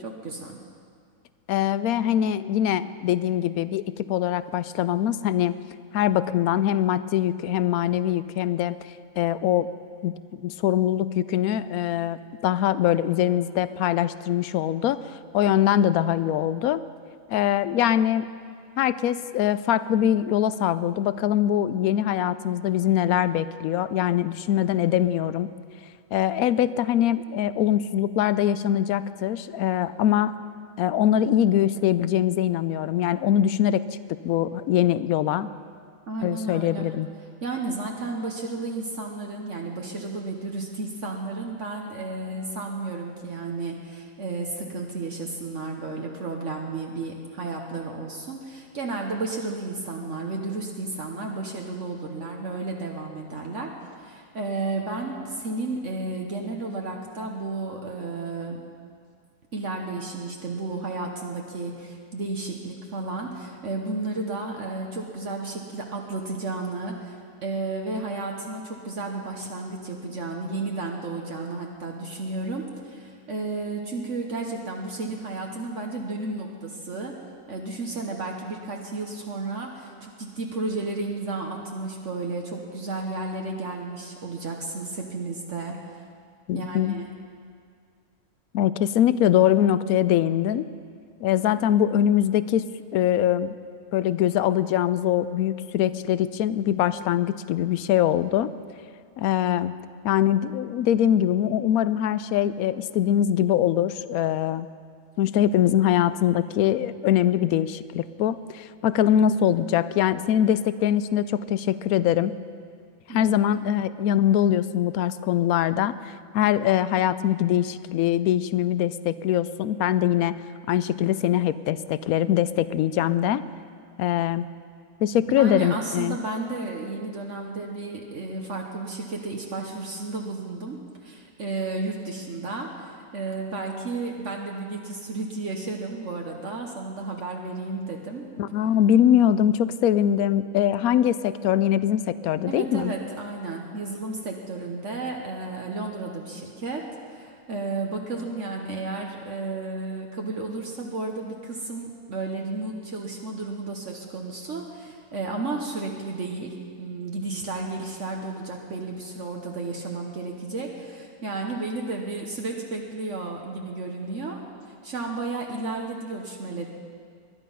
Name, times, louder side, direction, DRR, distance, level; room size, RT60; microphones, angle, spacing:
voice 1, 0.0-0.6 36.1-36.9 37.4-53.7 54.0-58.6 59.5-77.2 77.5-86.0 86.5-87.1 113.1-113.4 113.9-114.1 125.4-138.2 142.4-164.4 164.8-166.7, right 3 dB, 60° right, 1 dB, 1.4 m, -32 dB
voice 2, 1.5-5.6 5.9-8.8 9.2-9.7 10.0-10.1 10.4-15.0 15.3-16.8 17.3-18.2 18.8-25.5 26.1-30.3 30.8-33.8 34.2-35.5 36.2-37.1 86.5-87.0 88.5-90.7 91.2-93.5 93.9-98.5 99.2-99.7 100.0-104.7 105.2-112.3 113.1-120.3 120.7-123.4 124.0-124.5 125.0-126.2 138.4-142.9, left 11 dB, 85° left, 15 dB, 1.0 m, -23 dB
21.0 x 11.5 x 5.5 m, 2.2 s
omnidirectional pair, 1.5 m